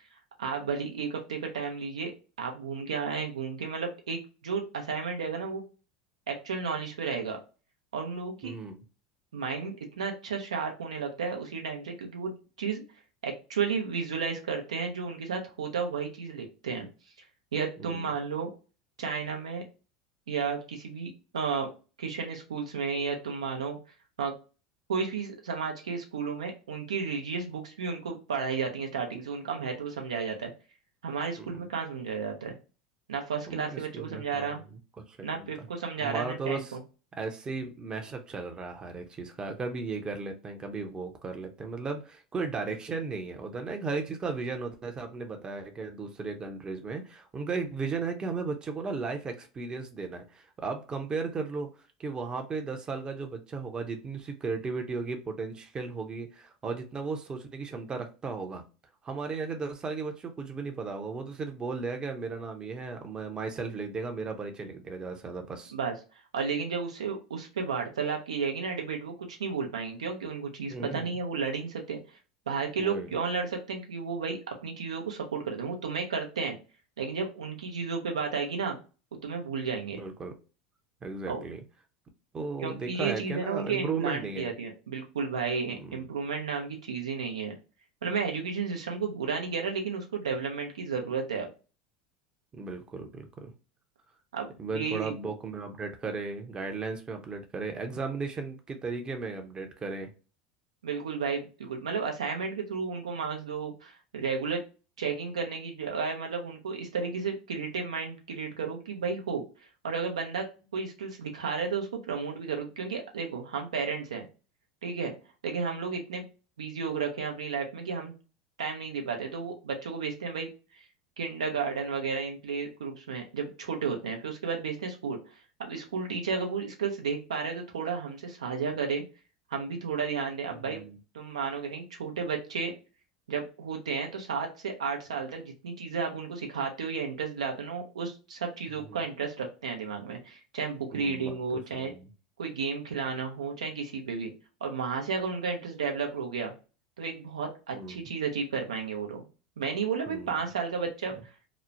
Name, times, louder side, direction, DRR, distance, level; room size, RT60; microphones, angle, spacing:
voice 1, 0.4-2.1 2.4-5.6 6.3-7.4 7.9-8.5 9.3-12.8 13.2-16.9 17.5-18.5 19.0-19.6 20.3-21.7 22.0-23.8 24.2-24.3 24.9-30.5 31.0-32.6 33.1-34.6 35.2-36.8 65.7-65.9 66.3-72.0 72.5-76.6 77.0-78.8 79.2-80.0 81.3-81.4 82.6-87.5 88.0-91.5 94.3-95.1 100.8-104.6 105.0-109.4 109.8-110.5 110.7-114.3 114.8-115.1 115.4-116.2 116.6-118.1 118.6-120.5 120.8-120.9 121.2-125.2 125.6-129.0 129.5-130.8 131.1-132.7 133.3-141.9 142.4-144.3 144.6-146.5 147.0-149.2 149.6-151.1, right 5 dB, 85° right, 2 dB, 0.6 m, -33 dB
voice 2, 8.4-8.8 17.8-18.1 31.4-31.7 33.5-34.6 35.1-35.7 36.0-36.8 37.1-51.7 52.0-58.6 59.0-65.7 70.7-71.2 72.8-73.1 79.9-80.3 81.0-81.6 82.3-84.5 85.7-86.1 92.5-93.5 94.6-100.1 130.5-131.0 138.9-139.0 140.9-142.1 147.7-148.1 150.1-150.3, right 4 dB, 25° right, 5 dB, 0.6 m, -36 dB
3.0 x 2.0 x 2.5 m, 0.33 s
hypercardioid pair, 85°, 3 cm